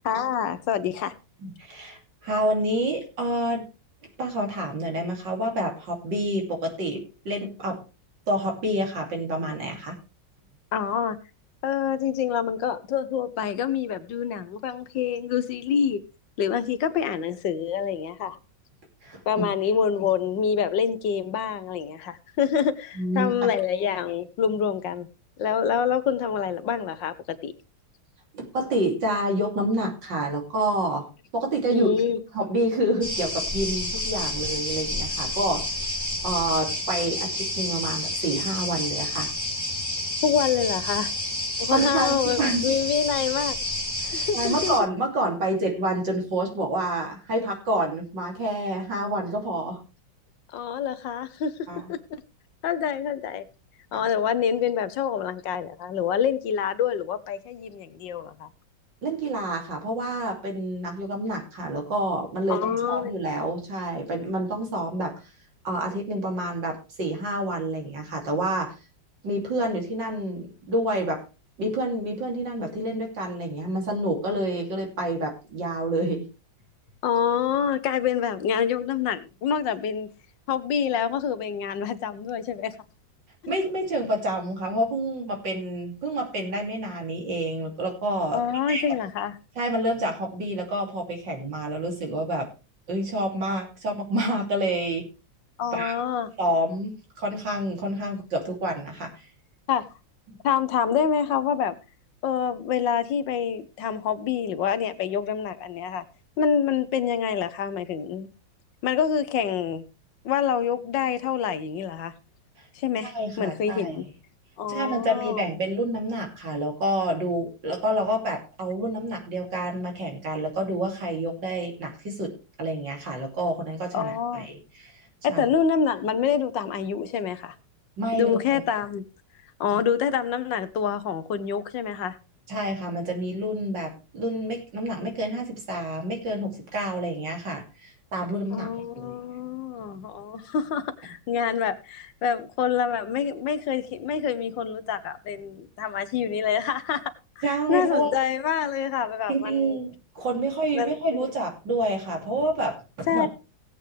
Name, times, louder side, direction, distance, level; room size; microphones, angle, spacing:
voice 1, 0.0-1.1 10.7-11.2 11.6-16.0 16.4-18.4 19.3-25.1 25.4-27.5 31.7-32.2 40.2-41.1 41.6-43.6 44.1-44.8 50.5-51.5 51.9-52.2 52.6-53.4 53.9-58.5 62.5-63.1 77.0-80.1 80.5-82.7 83.4-83.5 88.3-89.3 95.6-96.3 99.7-99.8 100.4-101.7 102.2-106.0 106.4-108.3 108.8-109.8 110.2-112.1 112.7-114.1 114.6-115.4 123.9-124.5 125.2-127.5 128.1-129.0 129.6-132.2 138.5-149.8 150.7-150.9 153.1-153.3, left 8 dB, 75° left, 1.6 m, -26 dB
voice 2, 1.4-3.6 4.2-7.8 8.3-10.0 19.0-19.4 23.0-23.5 28.3-31.1 31.3-31.9 32.3-36.0 36.2-39.3 41.7-42.7 44.0-49.8 51.7-51.8 53.9-54.0 59.0-65.1 65.6-68.7 69.2-71.3 71.6-76.3 83.5-88.9 89.6-92.5 92.9-95.1 95.7-95.9 96.4-99.3 113.0-114.0 114.7-122.3 122.6-124.9 125.3-125.4 128.0-128.6 132.5-138.7 139.0-139.2 147.4-148.1 149.3-153.3, right 1 dB, 70° right, 3.5 m, -28 dB
sound 1, 33.0-44.8, left 1 dB, ahead, 5.1 m, -29 dB
17.0 x 8.5 x 3.3 m
omnidirectional pair, 2.1 m